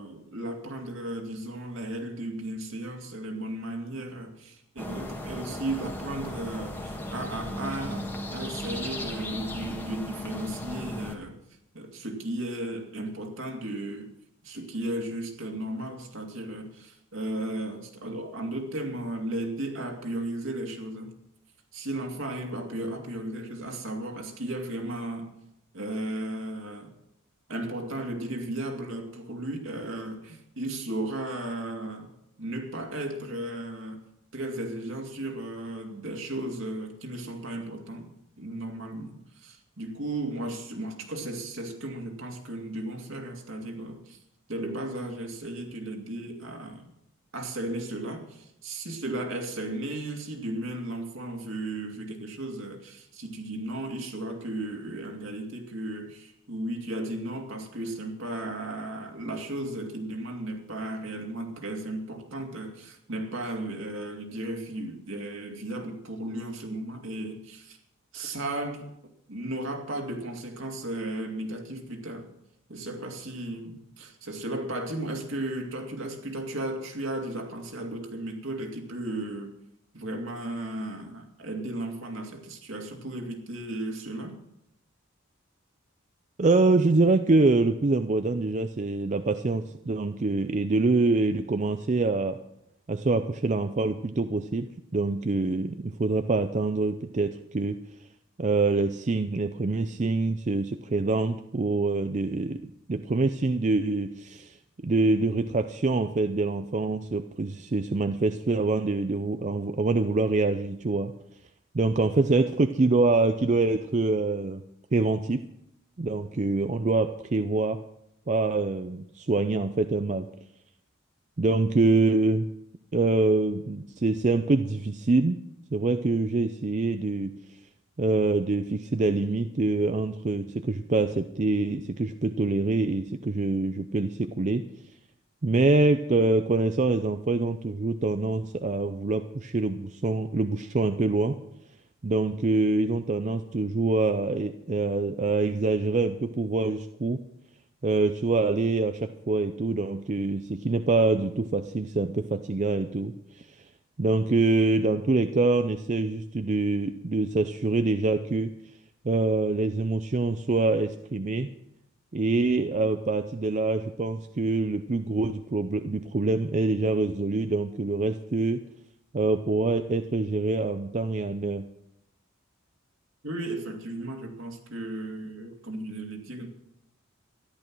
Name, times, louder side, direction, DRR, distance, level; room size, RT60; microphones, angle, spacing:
voice 1, 0.0-11.4 11.7-14.1 14.4-21.1 21.7-25.4 25.7-26.9 27.5-32.1 32.4-34.0 34.3-38.1 38.4-44.2 44.5-46.8 47.3-67.8 68.1-68.9 69.3-72.3 72.7-79.5 79.9-84.3 173.2-176.5, right 1 dB, 65° right, 3 dB, 2.4 m, -35 dB
sound 1, 4.8-11.2, left 1 dB, 10° left, 1.6 m, -36 dB
voice 2, 86.4-92.4 92.9-94.7 94.9-97.8 98.4-111.1 111.7-114.6 114.9-115.4 116.0-117.8 118.3-120.3 121.4-122.5 122.9-125.4 125.7-127.3 128.0-134.6 135.4-141.4 142.0-147.2 147.8-153.5 154.0-158.5 159.0-161.5 162.1-168.6 169.1-171.7, right 3 dB, 35° right, 8 dB, 0.5 m, -25 dB
14.0 x 11.5 x 6.1 m, 0.81 s
head